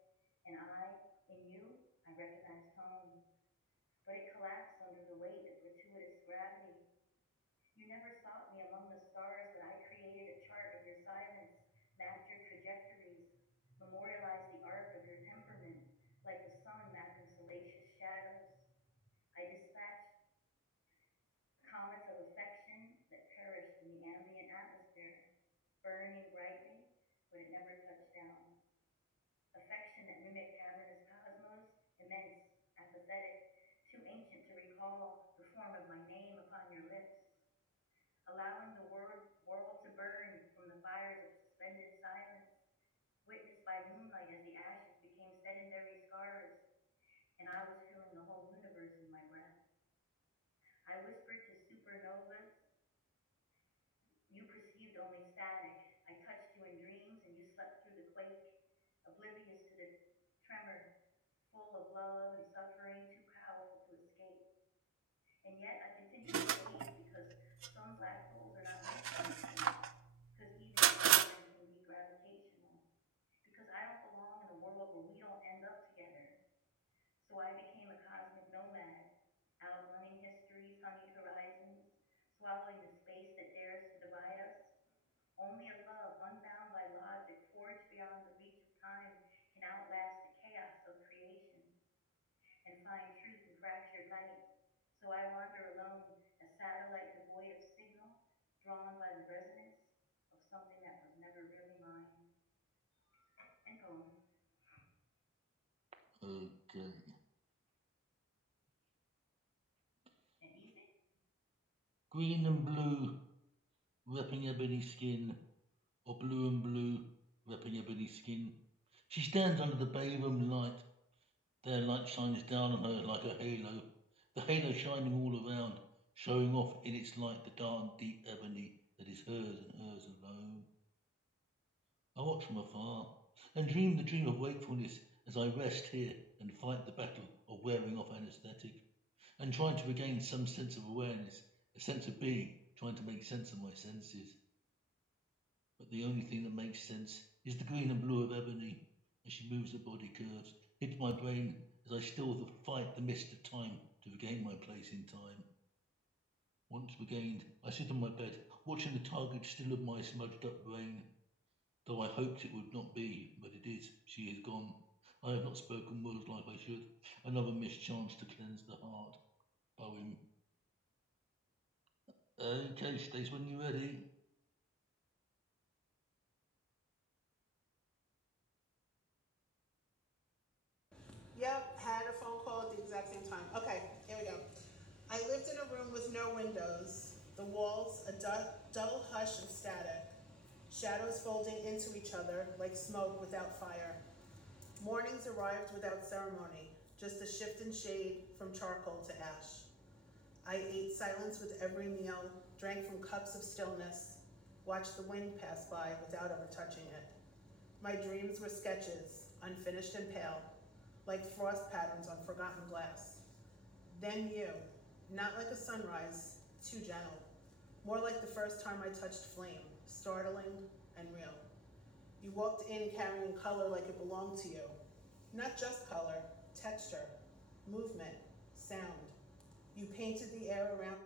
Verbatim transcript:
and I, in you, I recognized home. But it collapsed under the weight of gratuitous gravity. You never sought me among the stars, but I created a chart of your silence, mapped your trajectories, memorialized the arc of your temperament, like the sun mapping salacious shadows. I dispatched comets of affection that perished in the ambient atmosphere, burning brightly, but it never touched down. Affection that mimicked cavernous cosmos, immense, apathetic, too ancient to recall the form of my name upon your lips, allowing the world, world to burn from the fires of suspended silence, witnessed by moonlight as the ashes became sedentary scars, and I was feeling the whole universe in my breath. I whispered to supernovas. You perceived only static. I touched you in dreams, and you slept through the quake, oblivious to the tremor, full of love and suffering, too powerful to escape. And yet I continue to believe because some black holes are not meant, because even they can be gravitational. Because I don't belong in a world where we don't end up together. So I became a cosmic nomad, outrunning histories, honeyed horizons, swallowing the space that dares to divide us. Only a love unbound by logic, forged beyond the reach of time, can outlast the chaos of creation and find truth in fractured light. So I wander alone, a satellite devoid of signal, drawn by the resonance of something that was never really mine. And poem. Okay. And easy? Green and blue, wrapping ebony skin, or blue and blue, wrapping ebony skin. She stands under the bay room light. Their light shines down on her like a halo, the halo shining all around, showing off in its light the dark, deep ebony that is hers and hers alone. I watch from afar and dream the dream of wakefulness as I rest here and fight the battle of wearing off anesthetic and trying to regain some sense of awareness, a sense of being, trying to make sense of my senses. But the only thing that makes sense is the green and blue of ebony. As she moves her body curves, hits my brain as I still fight the mist of time to regain my place in time. Once regained, I sit on my bed, watching the target still of my smudged up brain. Though I hoped it would not be, but it is. She is gone. I have not spoken words like I should. Another missed chance to cleanse the heart. Poem. Okay, Stace, when you're ready. Yep, had a phone call at the exact same time. Okay, here we go. I lived in a room with no windows, the walls a dull, dull hush of static, shadows folding into each other like smoke without fire. Mornings arrived without ceremony, just a shift in shade from charcoal to ash. I ate silence with every meal, drank from cups of stillness, watched the wind pass by without ever touching it. My dreams were sketches, unfinished and pale, like frost patterns on forgotten glass. Then you, not like a sunrise, too gentle, more like the first time I touched flame, startling and real. You walked in carrying color like it belonged to you. Not just color, texture, movement, sound. You painted the air around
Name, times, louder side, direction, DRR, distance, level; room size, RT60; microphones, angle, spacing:
voice 1, 0.4-1.0 1.3-1.8 2.0-3.2 4.1-6.8 7.8-11.4 12.0-13.2 13.8-15.8 16.2-16.4 16.6-18.4 19.3-20.0 21.6-25.2 25.8-26.8 27.3-28.5 29.5-31.6 32.0-32.3 32.8-33.3 33.9-37.0 38.3-39.2 39.5-41.2 41.6-42.4 43.3-44.8 45.2-46.5 47.4-49.5 50.9-51.4 51.7-52.5 54.3-58.3 59.2-59.9 60.5-60.8 61.5-64.4 65.4-66.9 67.1-67.3 67.7-69.7 70.4-72.8 73.5-76.3 77.3-79.0 79.6-81.8 82.4-84.5 85.4-88.5 88.8-89.1 89.6-90.1 90.4-91.6 92.5-94.3 95.0-96.1 96.6-98.1 98.6-99.7 100.5-102.2 103.4-104.1 104.7-104.8 110.4-110.8, left 2 dB, 60° left, 0 dB, 6.1 m, -51 dB
sound 1, 66.3-66.9 67.6-67.7 68.7-69.9 70.8-71.2, right 9 dB, 65° right, 0.7 m, -33 dB
voice 2, 106.2-107.2 112.1-113.1 114.1-115.4 116.1-117.0 117.5-118.5 119.1-120.7 121.6-123.8 124.4-125.8 126.2-128.7 129.0-130.6 132.2-133.1 133.4-135.0 135.3-136.1 136.4-138.7 139.2-141.4 141.7-142.5 142.8-144.3 145.9-148.8 149.2-150.5 150.8-151.6 151.9-155.4 156.7-161.0 161.9-164.7 165.0-169.2 169.8-170.2 172.4-174.0, right 1 dB, 25° right, 5 dB, 1.1 m, -41 dB
voice 3, 180.9-231.0, right 1 dB, 5° left, -1 dB, 1.8 m, -45 dB
14.0 x 8.5 x 5.9 m, 0.82 s
head